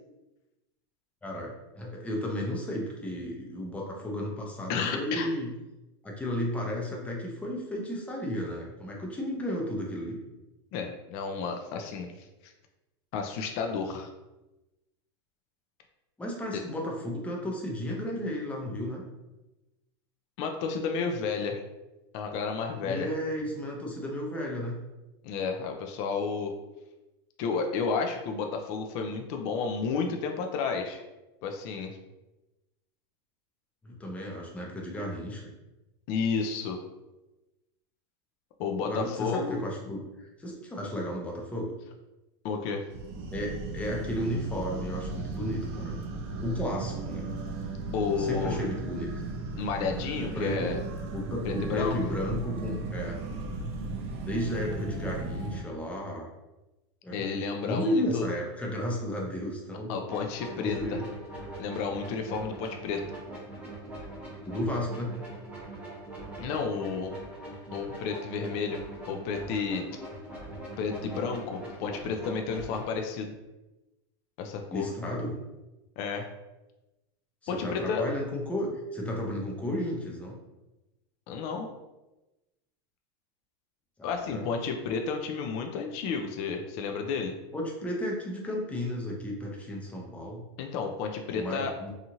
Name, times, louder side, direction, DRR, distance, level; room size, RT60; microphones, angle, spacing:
voice 1, 1.2-5.5 6.0-10.2 16.2-19.0 22.8-24.8 33.8-35.5 38.8-41.7 43.3-46.0 46.4-47.3 48.1-49.1 50.3-50.7 51.1-53.2 54.2-56.3 57.0-59.9 60.6-61.0 64.4-65.2 74.7-75.4 77.4-80.4 84.0-84.5 87.5-90.4 91.3-91.9, left 1 dB, 10° left, -2 dB, 0.6 m, -33 dB
voice 2, 4.7-5.3 10.7-12.1 12.4-12.5 13.1-14.1 16.5-16.6 20.4-21.6 22.1-23.1 25.2-26.5 27.4-31.0 31.4-31.9 36.1-36.8 38.6-39.6 42.4-42.8 47.9-48.6 49.6-50.8 51.4-51.9 57.1-58.3 59.9-61.0 61.6-63.0 66.4-67.1 67.7-68.8 69.1-69.8 70.8-73.4 74.4-74.9 76.0-76.3 77.5-78.0 81.3-81.7 84.0-87.3 90.6-91.7, left 5 dB, 50° left, 4 dB, 0.4 m, -31 dB
sound 1, 42.9-55.6, right 3 dB, 50° right, 0.5 m, -36 dB
sound 2, 60.1-72.9, right 2 dB, 10° right, 1.0 m, -42 dB
2.7 x 2.4 x 2.9 m, 1.0 s
supercardioid pair, 125°, 14 cm